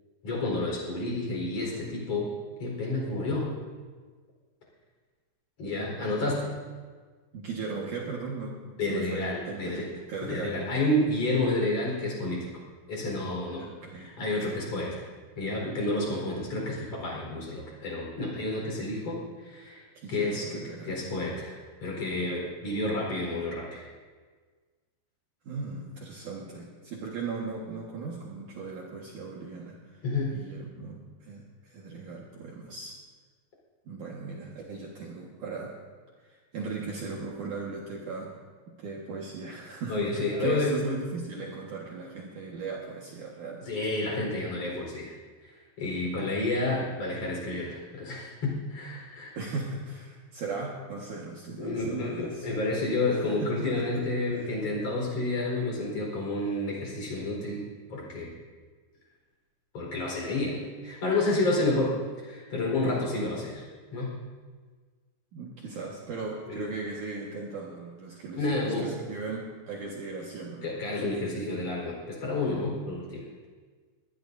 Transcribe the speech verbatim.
Yo cuando lo descubrí dije, ¿y este tipo qué pena que murió? Ya, ¿anotaste? Guillermo, ¿qué? Perdón, no. Bedregal, Bedre- Bedregal. Hay un Guillermo Bedregal que es político. Ese no, no. Hay otro que es poeta. Ya, que no los confundes. Creo que es el papá incluso. ¿No? Pero no, hay uno que es el hijo, que Guillermo es, que es Bedregal. poeta, pero que vivió rápido y murió rápido. Mm, interesante. Sí, porque no, no, no conozco mucho de la poesía boliviana. Ujú. Guillermo Pe- Pedregal Poemas. Bueno, mira, ahí ya tengo para enriquecer un poco la biblioteca de poesía. Oye, sí, Que a veces es muy oye, difícil encontrar que la gente lea poesía realmente. sí, la gente ya no lee poesía. Y con la I A va a dejar de escribir. ¿Será? No sé, no estoy tan seguro de Me eso. parece yo, como que últimamente he intentado escribir algo y lo he sentido como un ejercicio inútil porque, porque lo hace la I A. Ahora no sé si lo hace mejor, pero algún rato sí lo va a hacer, ¿no? Quizás, pero creo que hay que seguir intentando. Los que, los, Nada, los que como escriben, hay que seguir haciéndolo. que acá es un ejercicio del alma. Es para uno, ¿no? Por último.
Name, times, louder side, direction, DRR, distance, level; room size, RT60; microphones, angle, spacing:
voice 1, 0.2-2.3 2.6-3.5 5.6-6.5 8.8-9.9 10.2-12.5 12.9-13.6 13.9-15.0 15.4-19.8 20.1-23.8 30.0-30.3 39.9-40.8 43.6-45.1 45.4-45.5 45.8-49.3 51.6-58.3 59.7-63.6 63.9-64.2 66.5-66.6 68.4-69.0 70.6-73.3, left 2 dB, 40° left, -2 dB, 5.3 m, -30 dB
voice 2, 7.3-10.6 13.6-14.1 19.9-20.9 25.4-30.0 30.3-33.0 33.9-35.7 36.2-38.3 38.7-43.7 49.4-52.5 53.1-53.5 54.4-54.5 65.3-70.7, right 4 dB, 55° right, -3 dB, 2.7 m, -38 dB
22.5 x 19.5 x 2.7 m, 1.5 s
omnidirectional pair, 4.8 m